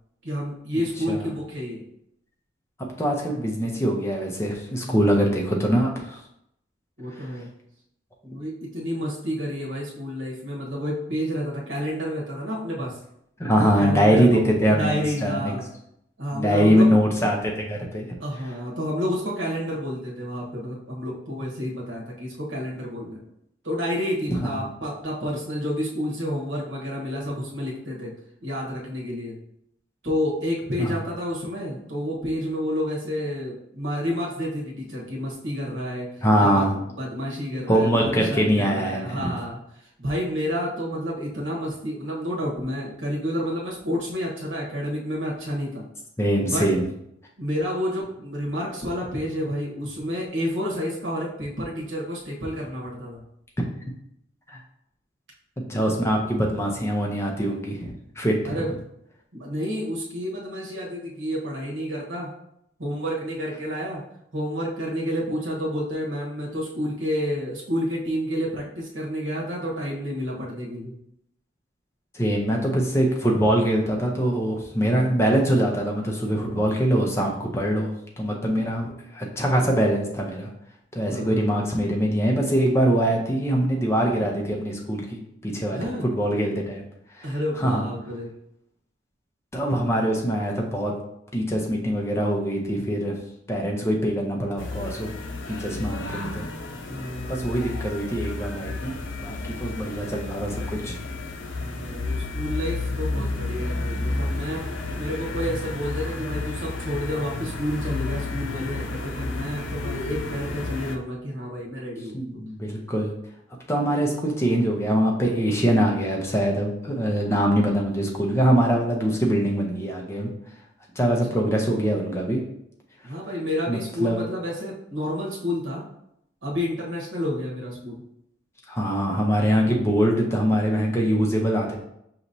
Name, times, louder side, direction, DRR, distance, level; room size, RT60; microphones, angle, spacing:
voice 1, 0.2-1.8 4.8-5.2 7.0-7.5 8.2-13.0 13.6-15.7 16.2-16.9 18.2-23.2 23.6-28.1 28.4-29.4 30.0-39.6 40.0-45.9 46.5-46.7 47.4-53.2 58.5-58.7 59.3-62.3 62.8-64.0 64.3-71.0 81.1-81.5 85.7-86.1 87.2-88.3 96.9-97.5 101.6-104.7 104.9-112.2 121.0-121.4 123.0-125.9 126.4-128.0, equal, 85° right, -2 dB, 1.2 m, -30 dB
voice 2, 3.0-6.2 7.1-7.3 13.4-15.5 16.3-18.1 24.3-24.5 30.8-31.0 36.2-36.7 37.7-39.4 46.2-46.8 54.5-54.6 55.7-58.6 72.1-80.5 80.9-86.8 87.1-87.8 89.5-90.9 91.3-93.2 93.5-95.1 95.5-96.5 97.3-101.0 112.1-113.1 113.7-120.3 121.0-122.4 123.7-124.2 128.7-131.8, equal, 15° left, -1 dB, 0.6 m, -23 dB
sound 1, 94.6-111.0, left 2 dB, 80° left, 0.6 m, -31 dB
5.6 x 3.0 x 2.7 m, 0.76 s
head